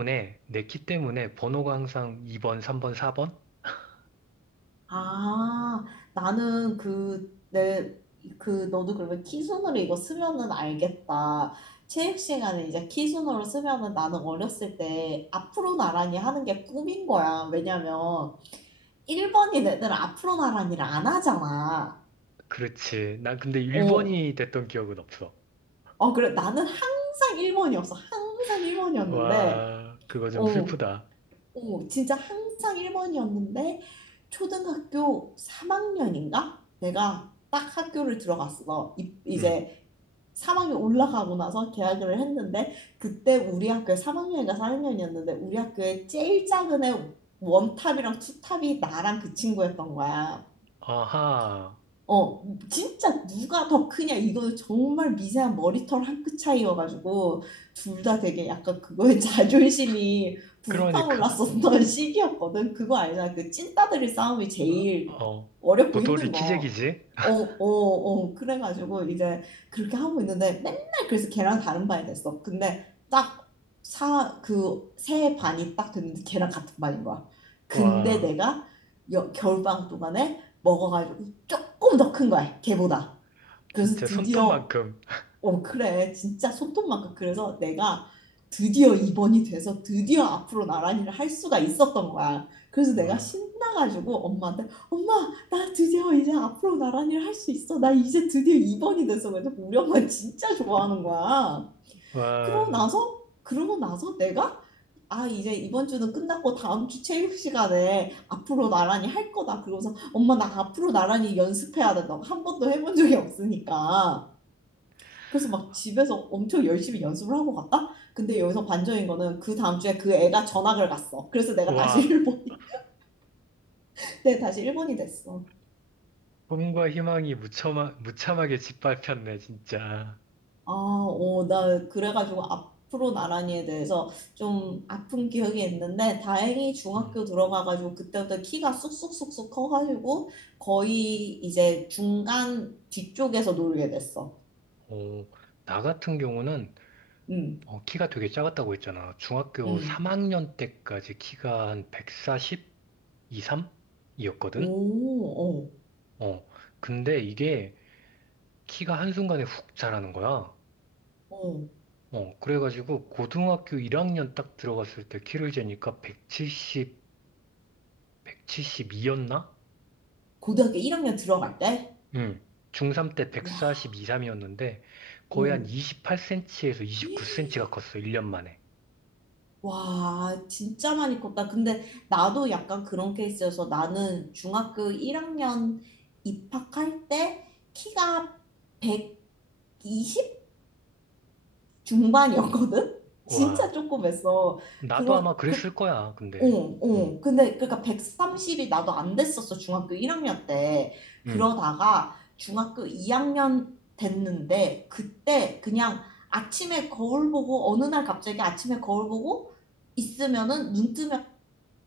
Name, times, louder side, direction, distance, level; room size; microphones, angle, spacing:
voice 1, 0.0-3.3 3.6-4.0 22.5-25.3 28.4-28.8 29.1-31.0 39.3-39.6 50.8-51.8 60.7-61.2 64.6-65.4 66.0-67.3 77.7-78.2 83.5-83.6 84.0-85.2 93.0-93.2 102.1-102.9 115.0-115.5 121.7-122.1 126.5-130.1 137.0-137.1 144.9-145.4 145.7-146.7 147.0-147.1 147.7-152.6 153.3-153.7 154.2-154.7 156.2-157.7 158.7-160.5 162.1-166.9 168.3-169.5 172.1-172.4 172.7-178.6 193.3-193.7 194.8-196.4 196.9-197.1 201.3-201.4, right 5 dB, 40° right, 0.4 m, -30 dB
voice 2, 4.9-7.2 7.5-7.9 8.2-18.3 19.1-21.9 23.7-24.0 26.0-29.5 30.3-30.7 31.5-34.0 34.3-36.5 36.8-37.2 37.5-39.7 40.4-47.1 47.4-50.4 52.1-65.0 65.6-66.6 67.2-72.8 73.1-73.3 73.8-77.2 77.7-78.6 79.1-80.3 80.6-83.1 83.7-84.6 85.4-88.0 88.5-92.4 92.7-101.6 102.1-102.2 102.5-103.1 103.4-104.6 105.1-114.2 115.3-122.3 122.7-122.8 124.0-125.4 130.7-132.6 132.9-144.3 147.3-147.6 149.6-149.9 154.6-155.7 161.3-161.7 170.4-171.9 173.5-173.6 175.3-175.6 177.0-177.5 179.6-185.8 186.2-187.4 187.7-188.3 188.8-189.1 189.8-190.3 191.9-192.9 193.3-195.2 196.4-203.6 204.0-206.0 206.3-209.5 210.0-211.2, right 2 dB, 20° right, 1.7 m, -26 dB
9.6 x 6.9 x 6.5 m
head